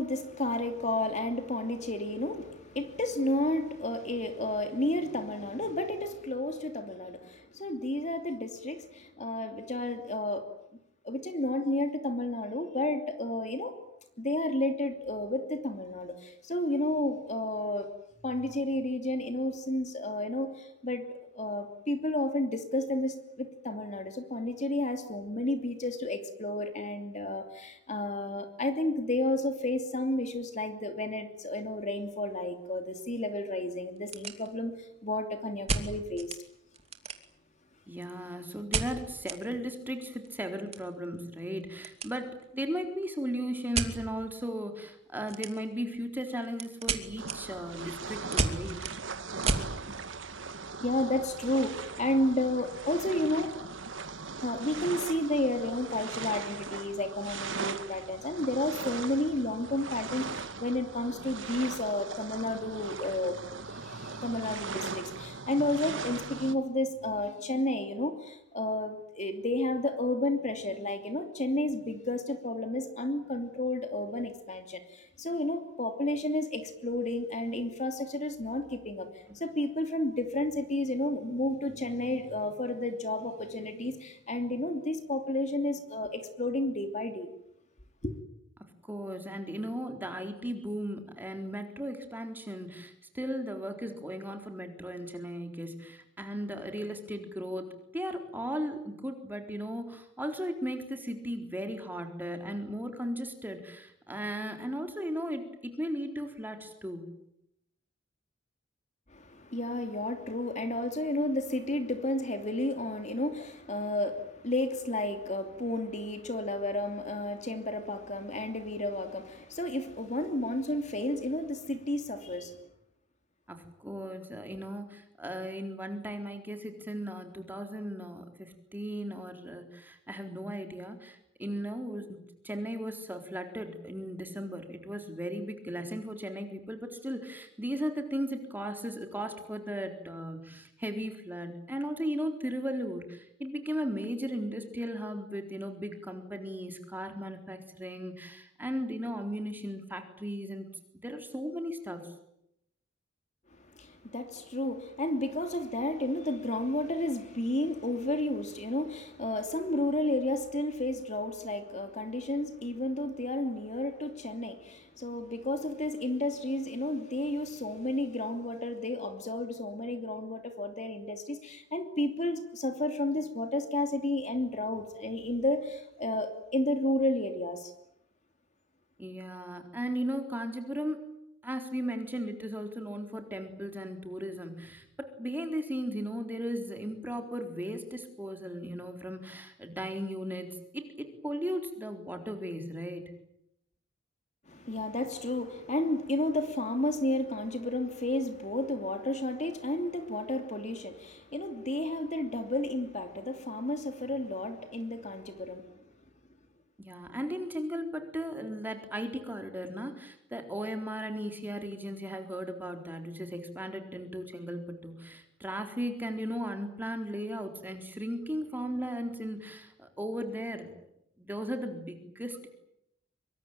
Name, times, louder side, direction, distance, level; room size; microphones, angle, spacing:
voice 1, 0.0-10.5 11.0-13.8 14.2-17.9 18.2-34.7 35.0-36.4 50.8-53.5 54.4-79.1 79.3-87.3 88.0-88.1 109.1-122.6 153.7-177.7 194.5-205.6, left 1 dB, 40° left, 2.8 m, -32 dB
Revolver Dryfire, 31.6-31.8 32.2-32.3 32.9-33.0 33.2-33.3 33.8-34.8 35.7-36.4 36.7-37.5 38.7-39.4 39.7-39.8 40.1-42.1 42.4-42.7 43.7-44.0 45.3-45.8 46.2-49.7, right 3 dB, 35° right, 2.7 m, -33 dB
voice 2, 37.9-48.9 88.9-107.1 123.5-132.2 132.4-150.7 151.0-152.1 179.0-193.1 206.8-220.7 221.2-222.5, equal, 10° right, 4.0 m, -36 dB
sound 1, 47.2-66.5, right 4 dB, 85° right, 1.8 m, -39 dB
25.0 x 24.0 x 9.1 m
head